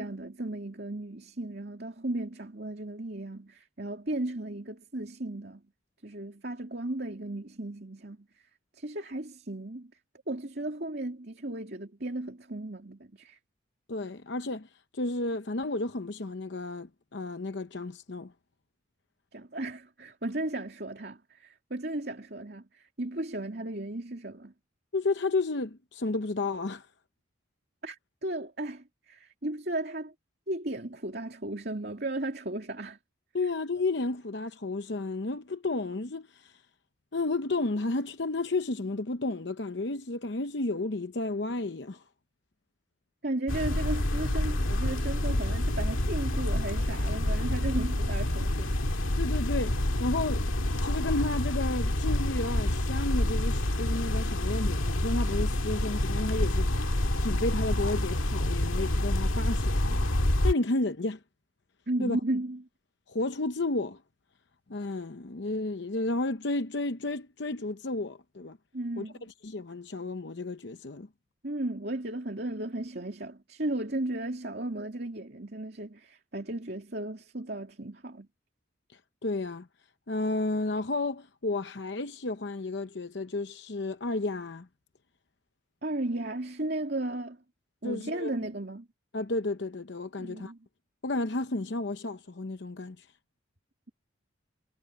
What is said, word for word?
样的这么一个女性，然后到后面掌握了这个力量，然后变成了一个自信的，就是发着光的一个女性形象，其实还行。我就觉得后面的确我也觉得编得很匆忙的感觉。对，而且就是反正我就很不喜欢那个呃那个 Jon Snow。这样子，我真想说他，我真的想说他。你不喜欢他的原因是什么？我觉得他就是什么都不知道啊。对，哎，你不觉得他一点苦大仇深吗？不知道他仇啥。对啊，就一脸苦大仇深，就不懂，就是，啊，我也不懂他，他确但他确实什么都不懂的感觉，一直感觉是游离在外一样。感觉就是这个私生子的这个身份好像是把他禁锢了还是啥了，反正他就很苦大仇深。对对对，然后其实跟他这个境遇有点像的，就是就是那个小恶魔，虽然他不是私生子，但他也是挺被他的哥哥讨厌，也被他爸喜欢。但你看人家，对吧？活出自我，嗯，呃然后追追追追逐自我，对吧？我就嗯。挺喜欢小恶魔这个角色的。嗯，我也觉得很多人都很喜欢小，其实我真觉得小恶魔的这个演员真的是把这个角色塑造的挺好的。对呀，嗯，然后我还喜欢一个角色，就是二丫。二丫是那个舞就是剑的那个吗？啊，对对对对对，我感觉他，嗯。我感觉他很像我小时候那种感觉。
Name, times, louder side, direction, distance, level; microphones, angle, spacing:
voice 1, 0.0-5.6 6.0-8.5 8.7-9.9 10.3-13.4 19.3-24.5 27.8-30.1 30.5-33.0 43.2-48.7 61.9-62.6 68.7-69.3 71.4-78.3 85.8-87.4 87.8-88.9 90.2-90.6, right 1 dB, 55° right, 2.9 m, -35 dB
voice 2, 13.9-18.3 24.9-26.9 33.3-36.6 37.1-42.0 49.2-56.7 57.2-61.2 62.0-62.2 63.1-64.0 64.7-68.6 69.0-69.1 69.4-71.1 78.9-79.7 80.1-84.7 87.8-88.3 89.1-90.5 91.0-93.1, left 2 dB, 60° left, 0.8 m, -32 dB
sound 1, 43.5-60.5, left 1 dB, 90° left, 2.1 m, -28 dB
head